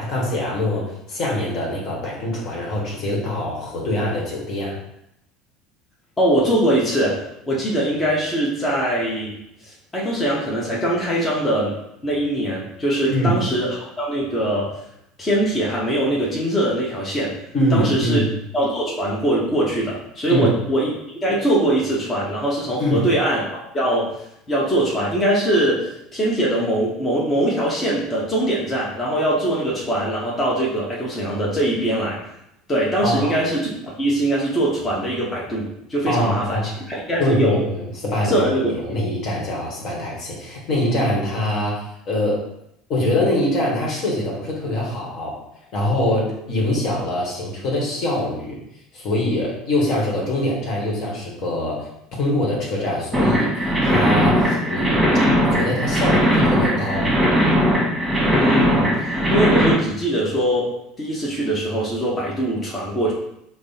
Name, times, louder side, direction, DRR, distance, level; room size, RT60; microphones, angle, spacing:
voice 1, 0.0-4.8 13.1-13.4 17.5-18.3 20.3-20.5 22.8-23.1 33.0-33.4 36.0-36.7 37.2-42.4 42.9-45.4 45.7-48.6 48.9-51.9 52.2-55.1 55.4-57.1, left 1 dB, 55° left, -3 dB, 1.3 m, -23 dB
voice 2, 6.2-9.4 9.6-11.8 12.0-14.7 15.2-17.4 17.7-18.2 18.5-20.9 21.2-23.5 23.7-24.1 24.5-32.2 32.7-36.6 36.9-37.6 38.2-39.0 58.3-63.1, right 1 dB, 25° left, -5 dB, 1.0 m, -22 dB
sound 1, 53.1-59.7, equal, 5° right, 1.4 m, -18 dB
3.3 x 2.1 x 4.1 m, 0.79 s
hypercardioid pair, 75°, 0 cm